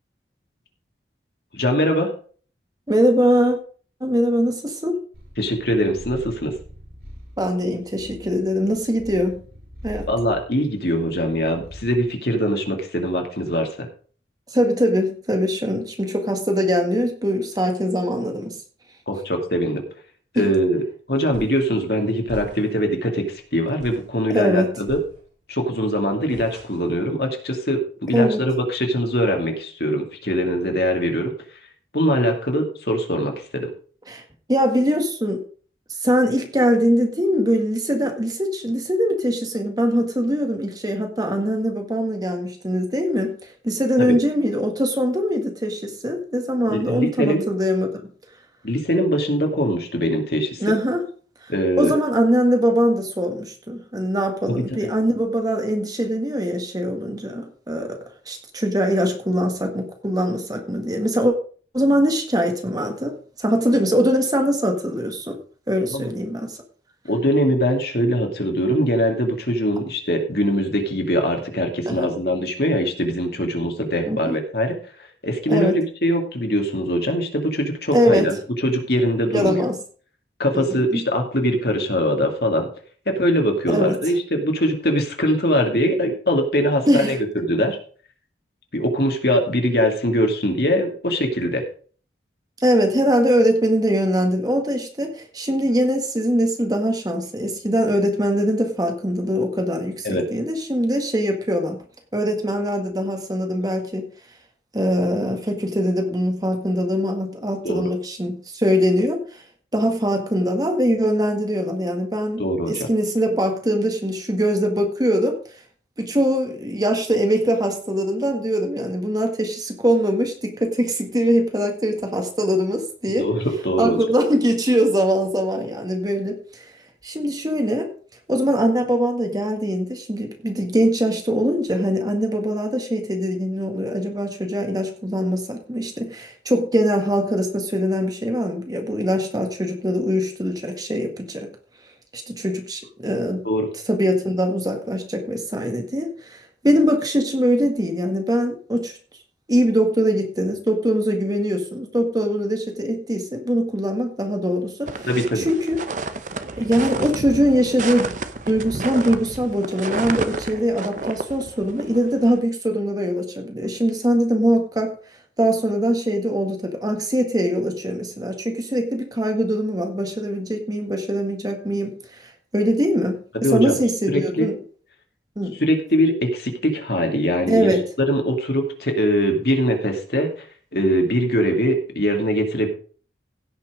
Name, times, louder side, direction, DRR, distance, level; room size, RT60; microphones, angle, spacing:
voice 1, 1.5-2.1 5.4-6.5 10.1-13.7 19.1-19.8 20.3-20.8 21.1-25.0 25.5-31.3 31.9-33.7 44.0-44.1 46.7-47.4 48.6-50.8 51.5-51.9 54.5-54.8 65.9-66.1 67.1-74.8 75.2-79.6 80.4-82.7 83.1-87.8 88.7-91.6 100.0-100.2 107.6-107.8 112.4-112.9 123.1-124.0 143.4-143.7 155.1-155.5 173.4-173.7 174.1-174.5 175.6-177.7 178.0-180.3 180.7-182.7, equal, 60° left, 3 dB, 2.5 m, -22 dB
voice 2, 2.9-3.6 4.0-5.0 7.4-9.4 9.8-10.1 14.5-18.6 20.4-20.5 24.3-24.7 28.1-28.4 34.1-34.2 34.5-35.4 36.0-47.9 50.6-51.0 51.8-58.0 58.3-61.3 61.7-65.4 65.7-66.6 71.9-72.1 74.0-74.4 75.5-75.8 77.9-78.3 79.3-79.8 80.5-81.1 83.7-84.0 86.9-87.2 92.6-101.8 102.1-104.1 104.7-109.4 109.7-115.4 116.0-123.3 123.8-126.7 127.0-127.9 128.3-141.5 142.1-143.4 143.9-149.0 149.5-155.1 155.4-155.8 156.6-158.1 158.5-164.9 165.4-174.5 175.4-175.5 177.5-177.8, equal, 20° right, 4 dB, 1.7 m, -22 dB
Purr, 5.1-12.1, equal, 60° right, 5.8 m, -43 dB
sound 1, 21.3-21.7 22.3-22.9 23.3-23.4 23.8-24.2 24.9-25.6 26.3-27.0, equal, 90° right, 5.1 m, -41 dB
sound 2, 154.9-162.4, right 3 dB, 45° right, 0.9 m, -30 dB
16.5 x 5.9 x 5.1 m, 0.42 s
head